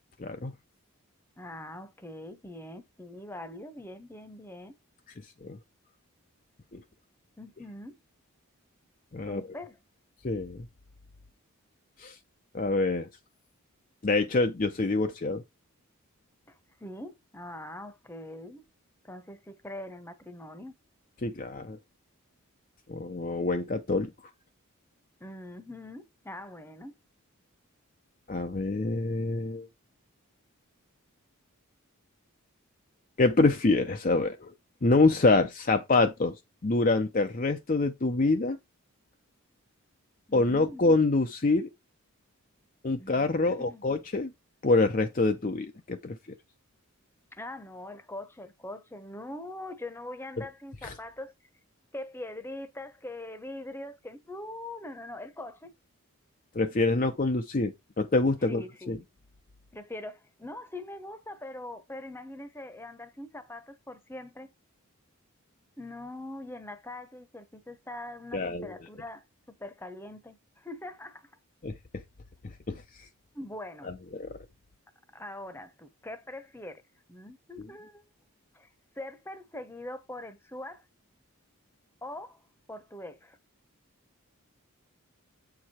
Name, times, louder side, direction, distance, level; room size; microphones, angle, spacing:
voice 1, 0.2-0.5 5.4-5.6 6.7-6.8 9.1-9.4 10.2-10.6 12.0-12.1 12.5-13.1 14.0-15.4 21.2-21.8 22.9-24.1 28.3-29.7 33.2-34.5 34.8-36.4 36.6-38.6 40.3-41.7 42.8-44.3 44.6-46.2 50.8-50.9 56.5-59.0 68.3-68.7 71.6-71.7 72.7-72.8 73.8-74.3, left 3 dB, 35° left, 0.6 m, -26 dB
voice 2, 1.4-4.7 7.4-8.0 9.2-9.8 16.5-18.6 19.0-20.7 25.2-26.9 40.3-40.9 43.0-43.2 43.5-43.8 47.3-51.3 51.9-55.7 58.4-59.0 59.7-64.5 65.8-71.2 73.3-73.9 75.1-76.8 77.1-78.0 78.5-78.7 79.0-80.8 82.0-82.4 82.7-83.4, left 1 dB, 10° left, 0.9 m, -42 dB
8.2 x 4.7 x 4.3 m
head